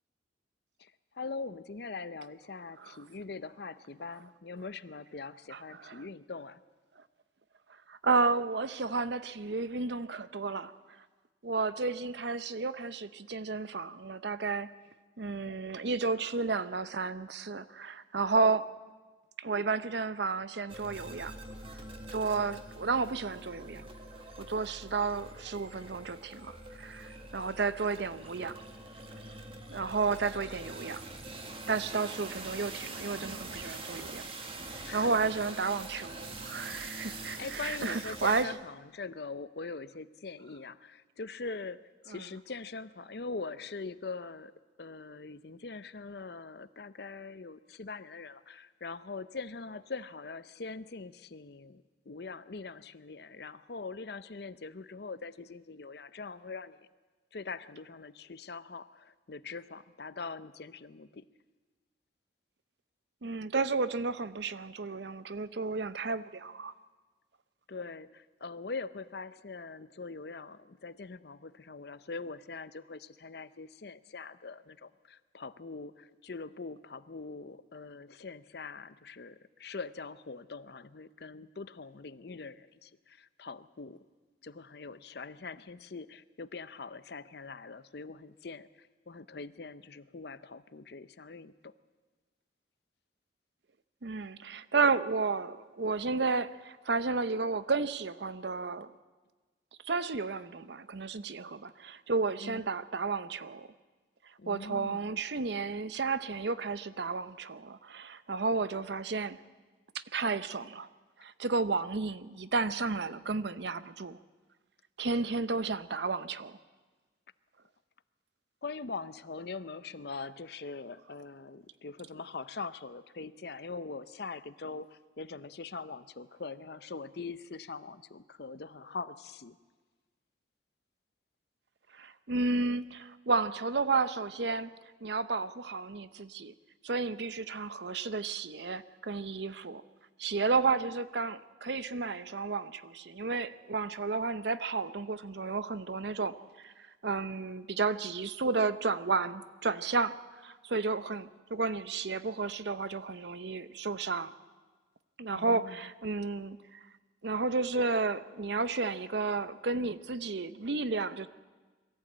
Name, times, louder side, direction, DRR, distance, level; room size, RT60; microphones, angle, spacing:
voice 1, 0.8-6.6 34.8-35.1 36.0-36.1 37.4-44.5 44.8-56.9 57.3-61.3 67.7-84.0 84.4-91.7 102.4-102.6 104.4-105.1 118.6-129.6 155.3-155.8, left 4 dB, 55° left, 15 dB, 0.6 m, -42 dB
voice 2, 5.5-6.0 7.9-10.7 11.4-14.7 15.2-18.6 19.4-21.3 22.1-23.9 24.4-28.6 29.7-31.0 31.7-34.2 34.7-38.5 42.1-42.2 63.2-66.7 94.0-98.9 99.8-103.7 104.5-109.4 109.9-110.9 111.2-114.2 115.0-116.6 131.9-134.7 135.0-136.5 136.8-139.8 140.2-146.3 146.6-154.3 155.2-156.8 157.2-161.3, right 4 dB, 65° right, 14 dB, 0.7 m, -32 dB
sound 1, 20.7-38.4, right 2 dB, 30° right, 1.7 m, -44 dB
22.5 x 14.5 x 8.7 m, 1.3 s
head